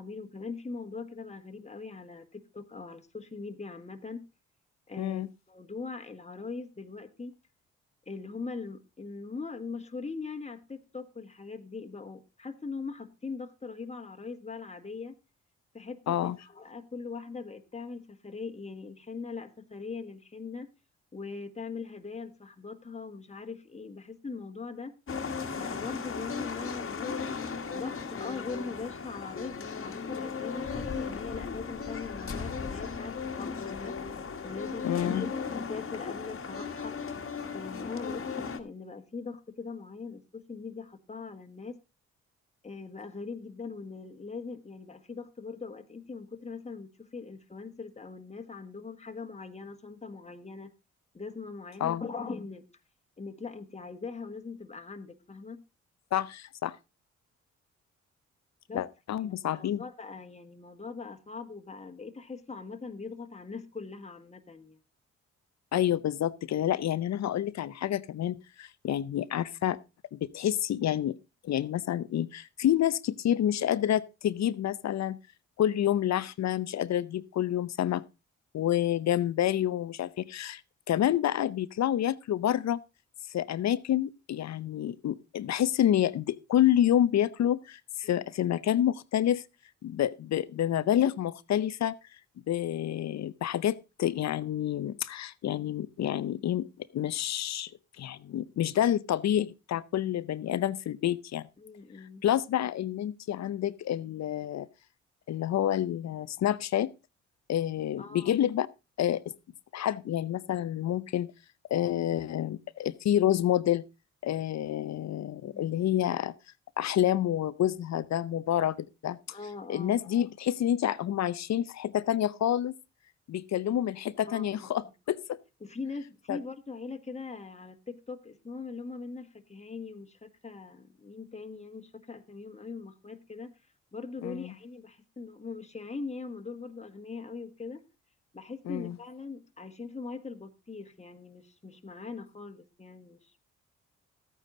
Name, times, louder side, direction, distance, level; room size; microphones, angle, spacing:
voice 1, 0.0-4.2 4.9-7.4 8.1-15.1 15.7-20.7 21.1-24.9 25.5-27.2 27.7-34.0 34.4-37.0 37.5-41.8 42.6-50.7 51.1-52.6 53.2-55.6 58.7-58.8 59.2-64.8 88.0-88.3 101.6-102.2 108.0-108.4 115.3-115.8 119.3-120.0 124.3-124.9 125.6-133.5 133.9-137.8 138.3-143.3, left 4 dB, 20° left, 1.5 m, -41 dB
voice 2, 5.0-5.3 16.1-16.4 34.8-35.3 51.8-52.0 56.1-56.8 58.7-59.8 65.7-69.8 70.1-71.2 71.4-75.2 75.6-78.0 78.5-80.6 80.9-82.8 83.3-89.4 89.8-91.9 92.5-96.7 96.9-97.7 98.0-101.5 102.2-104.7 105.3-106.9 107.5-108.7 109.0-109.2 109.7-111.3 111.7-113.8 114.2-116.3 116.8-119.2 119.7-122.7 123.3-125.4 126.3-126.4 134.2-134.5 138.7-139.0, left 11 dB, 60° left, 0.7 m, -28 dB
sound 1, 25.1-38.6, left 5 dB, 45° left, 1.6 m, -36 dB
13.5 x 9.2 x 3.8 m
supercardioid pair, 50°, 30 cm